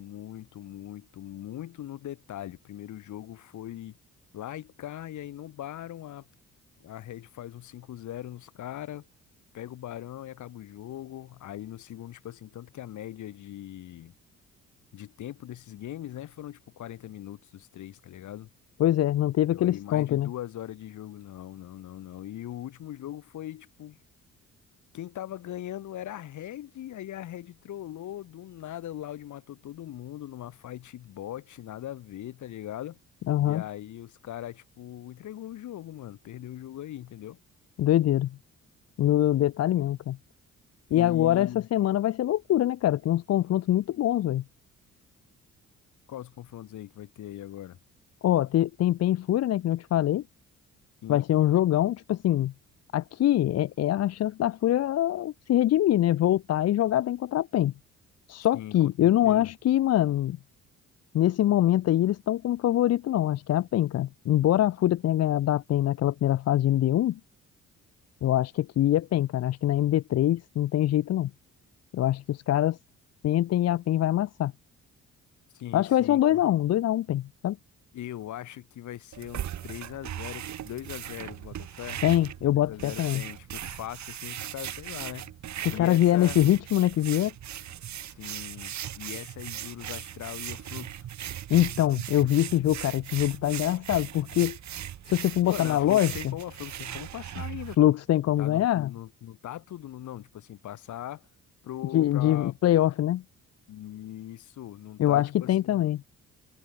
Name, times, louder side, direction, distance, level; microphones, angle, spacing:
voice 1, 0.0-4.0 4.3-6.3 6.8-9.0 9.5-14.1 14.9-18.5 19.5-24.0 24.9-33.0 33.5-37.4 40.9-41.7 46.1-47.8 51.0-51.3 58.5-59.5 75.5-76.4 77.9-82.0 82.4-85.3 85.7-86.4 88.2-91.1 95.4-97.9 98.4-101.3 101.6-102.5 103.7-105.8, left 12 dB, 75° left, 3.8 m, -40 dB
voice 2, 18.8-20.3 33.3-33.6 37.8-38.3 39.0-40.2 40.9-44.4 48.2-50.2 51.1-52.5 52.9-57.7 58.3-60.4 61.1-67.2 68.2-71.3 71.9-72.8 73.2-74.5 75.7-77.6 82.0-83.2 85.6-87.3 91.5-94.6 95.1-96.3 97.8-98.9 101.9-103.2 105.0-106.0, left 13 dB, 55° left, 0.6 m, -24 dB
sound 1, 79.1-97.8, right 11 dB, 70° right, 3.5 m, -38 dB
cardioid pair, 90°, 30 cm